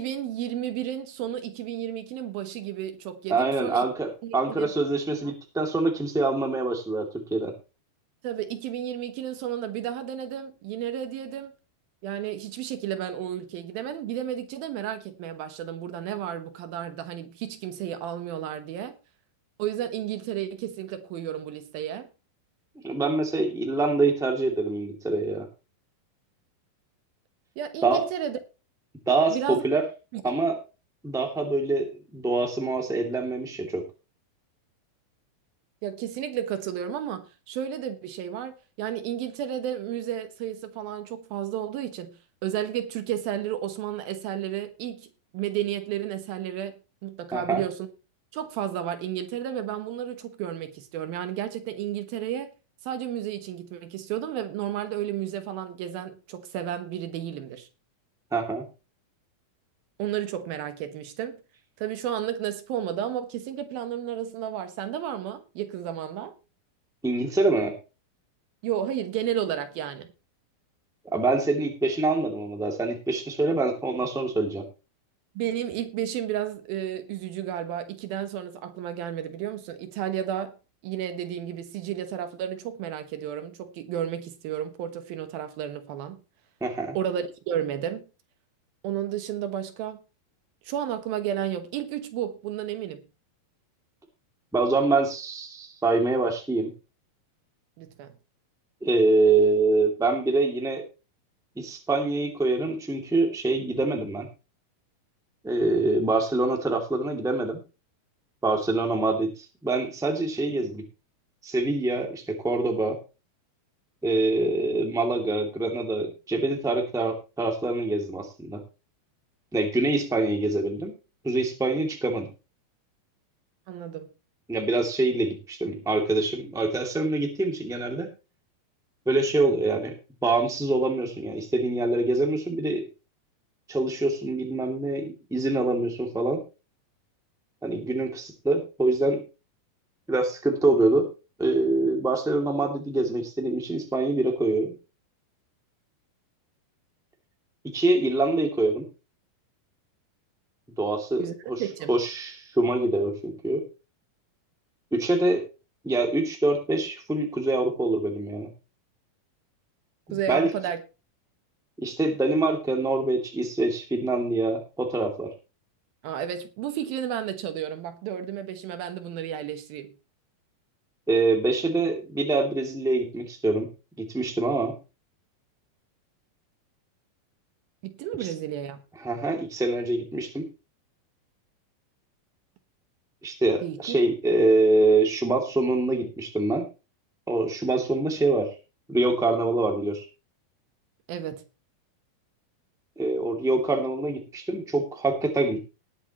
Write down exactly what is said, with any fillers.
iki bin yirmi birin sonu iki bin yirmi ikinin başı gibi çok yedik. Aynen. Sonra Anka Ankara Sözleşmesi bittikten sonra kimseyi almamaya başladılar Türkiye'den. Tabii iki bin yirmi ikinin sonunda bir daha denedim. Yine red yedim. Yani hiçbir şekilde ben o ülkeye gidemedim. Gidemedikçe de merak etmeye başladım. Burada ne var bu kadar da hani hiç kimseyi almıyorlar diye. O yüzden İngiltere'yi kesinlikle koyuyorum bu listeye. Ben mesela İrlanda'yı tercih ederim İngiltere'ye ya. Ya Daha İngiltere'de daha az biraz popüler ama daha böyle doğası muhası ellenmemiş ya çok. ya kesinlikle katılıyorum ama şöyle de bir şey var. Yani İngiltere'de müze sayısı falan çok fazla olduğu için özellikle Türk eserleri, Osmanlı eserleri, ilk medeniyetlerin eserleri mutlaka Aha. biliyorsun. Çok fazla var İngiltere'de ve ben bunları çok görmek istiyorum. Yani gerçekten İngiltere'ye sadece müze için gitmek istiyordum ve normalde öyle müze falan gezen, çok seven biri değilimdir. Aha. Onları çok merak etmiştim. Tabii şu anlık nasip olmadı ama kesinlikle planlarımın arasında var. Sende var mı yakın zamanda? İngiltere mi? Yo, hayır, genel olarak yani. Ya ben senin ilk beşini almadım ama daha. Sen ilk beşini söyle, ben ondan sonra söyleyeceğim. Benim ilk beşim biraz e, üzücü galiba. İkiden sonrası aklıma gelmedi, biliyor musun? İtalya'da yine dediğim gibi Sicilya taraflarını çok merak ediyorum. Çok görmek istiyorum. Portofino taraflarını falan. Oraları hiç görmedim. Onun dışında başka şu an aklıma gelen yok. İlk üç bu. Bundan eminim. O zaman ben saymaya başlayayım. Lütfen. Ee, ben bire yine İspanya'yı koyarım çünkü şey gidemedim ben. Ee, Barcelona taraflarına gidemedim. Barcelona, Madrid. Ben sadece şey gezdim. Sevilla, işte Cordoba, e, Malaga, Granada, Cebeli Tarık tar- taraflarını gezdim aslında. Ne, Güney İspanya'yı gezebildim. Kuzey İspanya'ya çıkamadım. Anladım. Ya biraz şeyle gitmiştim. Arkadaşım, arkadaşlarımla gittiğim için genelde böyle şey oluyor yani. Bağımsız olamıyorsun yani. İstediğin yerlere gezemiyorsun. Bir de çalışıyorsun bilmem ne, izin alamıyorsun falan. Hani günün kısıtlı. O yüzden biraz sıkıntı oluyordu. Ee, Barcelona, Madrid'i gezmek istediğim için İspanya'yı bire koyuyorum. İkiye İrlanda'yı koyuyorum. Doğası Güzel hoş, seçim. hoşuma gidiyor çünkü. Üçe de ya üç, dört, beş full Kuzey Avrupa olur benim yani. Kuzey Belki Avrupa der. işte Danimarka, Norveç, İsveç, Finlandiya o taraflar. Aa, evet, bu fikrini ben de çalıyorum. Bak, dördüme beşime ben de bunları yerleştireyim. Ee, beşe de bir daha Brezilya'ya gitmek istiyorum. Gitmiştim ama Gittin mi iki, Brezilya'ya? Haha, iki sene önce gitmiştim. İşte İyi ki. şey e, Şubat sonunda gitmiştim ben. O Şubat sonunda şey var. Rio Karnavalı var biliyorsun. Evet. E, o Rio Karnavalı'na gitmiştim. Çok hakikaten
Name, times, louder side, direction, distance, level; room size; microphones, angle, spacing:
voice 1, 0.0-3.9 4.2-4.7 8.2-11.5 12.0-18.9 19.6-22.1 27.6-28.4 29.3-29.6 30.1-30.2 35.8-46.7 47.0-47.9 48.3-52.5 52.8-57.7 60.0-61.4 61.8-66.3 68.6-70.1 75.4-80.6 80.8-86.2 86.9-88.1 88.8-90.0 90.7-93.0 97.8-98.1 123.7-124.1 151.2-151.3 151.6-151.9 160.1-160.8 166.0-169.9 177.8-178.8 183.6-184.0 191.1-191.4, right 10 dB, 85° right, 3.1 m, -32 dB
voice 2, 3.3-7.5 22.8-25.5 27.8-28.0 29.1-29.8 30.2-30.6 31.0-33.8 47.3-47.6 58.3-58.6 67.0-67.7 71.0-74.6 86.6-87.0 94.5-96.7 98.8-100.8 101.6-104.3 105.4-107.6 108.4-109.3 109.6-110.8 111.4-113.0 114.0-118.6 119.5-120.9 121.2-122.3 124.5-128.1 129.1-129.9 130.2-132.9 133.7-136.4 137.6-139.2 140.1-141.1 141.4-144.7 147.7-148.8 150.8-151.6 151.9-153.6 154.9-155.4 155.8-158.5 160.1-160.5 161.8-165.3 171.1-173.7 174.0-174.7 178.2-178.3 179.0-180.5 183.2-186.6 187.3-188.5 188.9-190.1 193.0-195.6, right 2 dB, ahead, 1.7 m, -25 dB
19.0 x 8.2 x 3.0 m
omnidirectional pair, 4.1 m